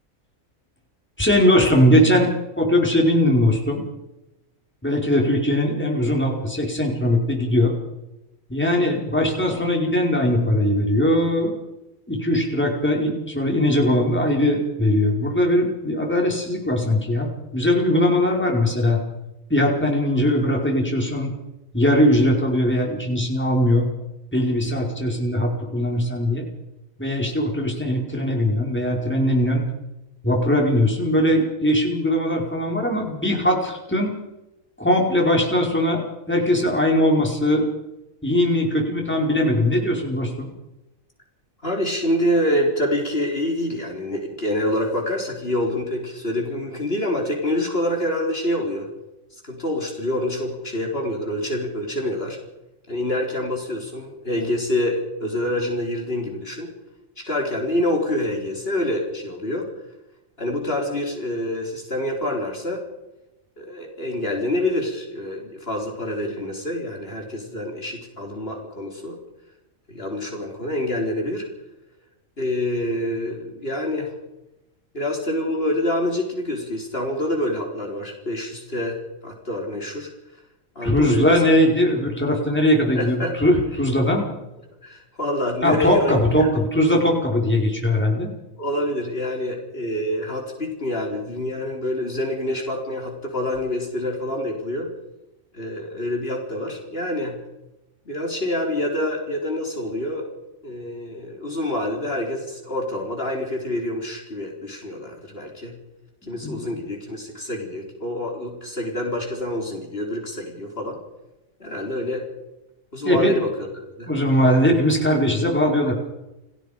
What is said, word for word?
Hüseyin dostum, geçen otobüse bindim dostum. Belki de Türkiye'nin en uzun hattı seksen kilometre gidiyor. Yani baştan sona giden de aynı parayı veriyor. iki üç durakta in- sonra inecek olan da ayrı veriyor. Burada bir, bir adaletsizlik var sanki ya. Güzel uygulamalar var mesela. Bir hattan inince öbür hata geçiyorsun. Yarı ücret alıyor veya ikincisini almıyor. Belli bir saat içerisinde hattı kullanırsan diye. Veya işte otobüsten inip trene biniyorsun veya trenden iniyorsun vapura biniyorsun. Böyle değişik uygulamalar falan var ama bir hattın komple baştan sona herkese aynı olması iyi mi kötü mü tam bilemedim. Ne diyorsun dostum? Abi şimdi e, tabii ki iyi değil yani. Ne- genel olarak bakarsak iyi olduğunu pek söylemek mümkün değil ama teknolojik olarak herhalde şey oluyor. Sıkıntı oluşturuyor. Onu çok şey yapamıyorlar, ölçe, ölçemiyorlar. Yani inerken basıyorsun. H G S özel aracında girdiğin gibi düşün. Çıkarken de yine okuyor H G S. Öyle şey oluyor. Hani bu tarz bir e, sistem yaparlarsa e, engellenebilir e, fazla para verilmesi. Yani herkesten eşit alınma konusu, yanlış olan konu engellenebilir. Ee, yani biraz tabii bu böyle devam edecek gibi gözüküyor. İstanbul'da da böyle hatlar var. beş yüz T hattı var meşhur. Anadolu'da Tuzla neydi? Öbür tarafta nereye kadar gidiyor? Tu- Tuzla'dan. vallahi Ha, nereye Topkapı, Topkapı. Tuzla Topkapı diye geçiyor herhalde. olabilir. Yani e, hat bitmiyor abi. Dünyanın böyle üzerine güneş batmayan hattı falan gibi espriler falan da yapılıyor. E, öyle bir hat da var. Yani biraz şey abi ya da ya da nasıl oluyor? E, uzun vadede herkes ortalamada aynı fiyatı veriyormuş gibi düşünüyorlardır belki. Kimisi uzun gidiyor, kimisi kısa gidiyor. O, o kısa giden başka zaman uzun gidiyor, öbürü kısa gidiyor falan. Herhalde öyle uzun vadeli Hep bakıyorlar. Bir de. uzun vadede hepimiz kardeşize bağlıyorlar.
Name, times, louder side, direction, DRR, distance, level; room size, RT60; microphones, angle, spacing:
voice 1, 1.2-2.3 2.6-3.8 4.8-7.7 8.5-11.5 12.1-19.0 19.5-21.3 21.7-23.9 24.3-26.4 27.0-29.7 30.2-34.1 34.8-37.7 38.2-40.5 80.8-84.2 85.6-88.3 106.2-106.7 113.0-113.3 114.1-115.9, left 1 dB, 10° left, -1 dB, 5.0 m, -20 dB
voice 2, 41.6-48.9 49.3-52.4 52.9-56.7 57.2-59.7 60.4-62.8 63.6-69.2 69.9-71.5 72.4-74.1 74.9-80.4 80.8-81.4 82.9-83.4 84.8-86.5 88.6-94.9 95.5-97.4 98.1-100.2 100.6-105.8 106.3-111.0 111.6-112.2 112.9-113.5 114.0-114.1, left 1 dB, 45° left, 0 dB, 4.1 m, -26 dB
29.0 x 18.5 x 5.2 m, 0.94 s
omnidirectional pair, 1.4 m